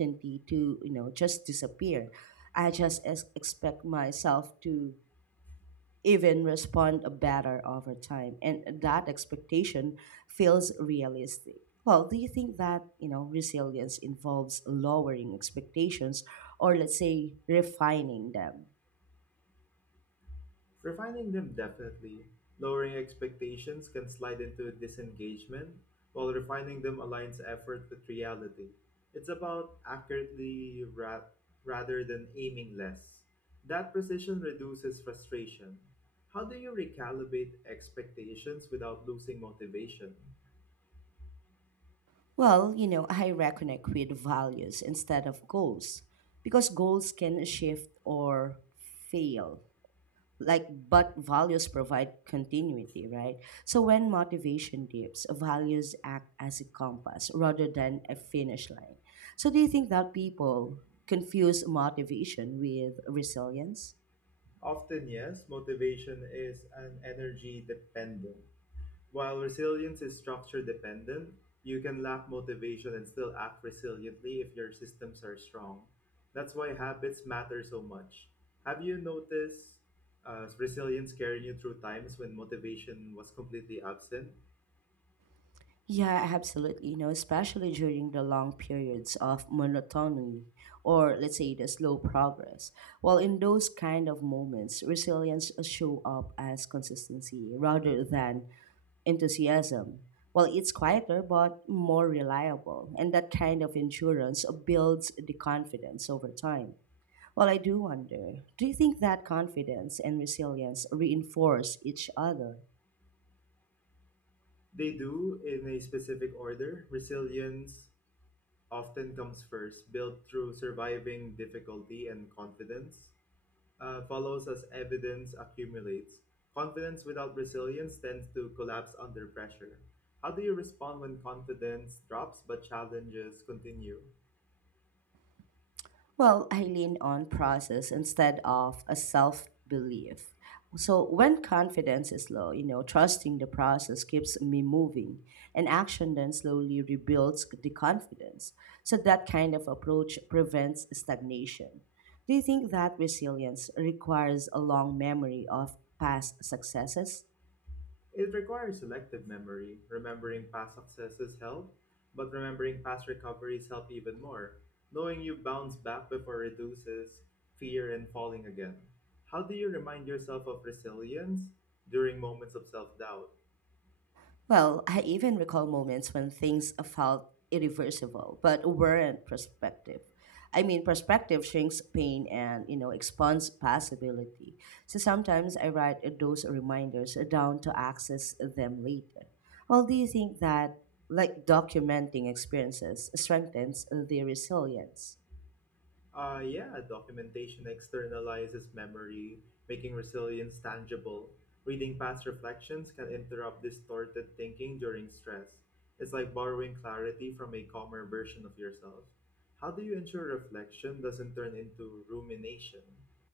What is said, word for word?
uncertainty to, you know, just disappear. I just ex- expect myself to even respond better over time. And that expectation feels realistic. Well, do you think that, you know, resilience involves lowering expectations or, let's say, refining them? Refining them definitely. Lowering expectations can slide into disengagement, while refining them aligns effort with reality. It's about accurately ra- rather than aiming less. That precision reduces frustration. How do you recalibrate expectations without losing motivation? Well, you know, I reconnect with values instead of goals because goals can shift or fail. Like, but values provide continuity, right? So when motivation dips, values act as a compass rather than a finish line. So do you think that people confuse motivation with resilience? Often, yes, motivation is an energy dependent. While resilience is structure dependent, you can lack motivation and still act resiliently if your systems are strong. That's why habits matter so much. Have you noticed uh, resilience carrying you through times when motivation was completely absent? Yeah, absolutely. You know, especially during the long periods of monotony or, let's say, the slow progress. Well, in those kind of moments, resilience show up as consistency rather than enthusiasm. Well, it's quieter but more reliable, and that kind of endurance builds the confidence over time. Well, I do wonder, do you think that confidence and resilience reinforce each other? They do in a specific order. Resilience often comes first, built through surviving difficulty, and confidence uh, follows as evidence accumulates. Confidence without resilience tends to collapse under pressure. How do you respond when confidence drops but challenges continue? Well, I lean on process instead of a self belief. So when confidence is low, you know, trusting the process keeps me moving, and action then slowly rebuilds the confidence. So that kind of approach prevents stagnation. Do you think that resilience requires a long memory of past successes? It requires selective memory. Remembering past successes help, but remembering past recoveries help even more. Knowing you bounce back before reduces fear and falling again. How do you remind yourself of resilience during moments of self doubt? Well, I even recall moments when things felt irreversible, but weren't perspective. I mean, perspective shrinks pain and, you know, expands possibility. So sometimes I write those reminders down to access them later. Well, do you think that, like, documenting experiences strengthens the resilience? Uh, yeah, documentation externalizes memory, making resilience tangible. Reading past reflections can interrupt distorted thinking during stress. It's like borrowing clarity from a calmer version of yourself. How do you ensure reflection doesn't turn into rumination?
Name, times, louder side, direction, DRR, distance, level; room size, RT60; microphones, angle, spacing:
voice 1, 0.0-5.0 6.0-9.2 9.5-11.4 11.9-15.5 15.8-18.6 42.4-46.0 46.4-47.8 48.1-48.6 49.1-49.6 50.4-58.0 58.3-60.8 61.1-63.9 85.9-98.4 99.1-100.0 100.3-106.7 107.4-112.6 136.2-139.4 139.7-140.2 140.4-147.4 147.8-151.7 152.3-155.7 156.0-157.2 174.5-177.2 177.5-180.0 180.3-189.2 189.5-190.7 191.1-195.1, right 9 dB, 55° right, 10 dB, 1.0 m, -30 dB
voice 2, 20.8-22.3 22.6-25.8 26.1-28.7 29.1-31.3 31.6-33.2 33.6-35.9 36.3-40.3 64.6-68.4 69.1-71.4 71.6-75.9 76.3-78.3 78.6-79.8 80.2-84.3 114.7-117.9 118.7-123.1 123.8-126.0 126.6-129.8 130.2-134.1 158.1-161.7 162.1-164.5 164.9-167.2 167.6-168.9 169.3-171.5 171.9-173.3 196.1-199.4 199.7-201.3 201.7-205.5 206.0-209.0 209.6-213.0, left 1 dB, 5° left, 6 dB, 1.9 m, -39 dB
20.0 x 7.3 x 2.6 m, 0.39 s
supercardioid pair, 60°, 37 cm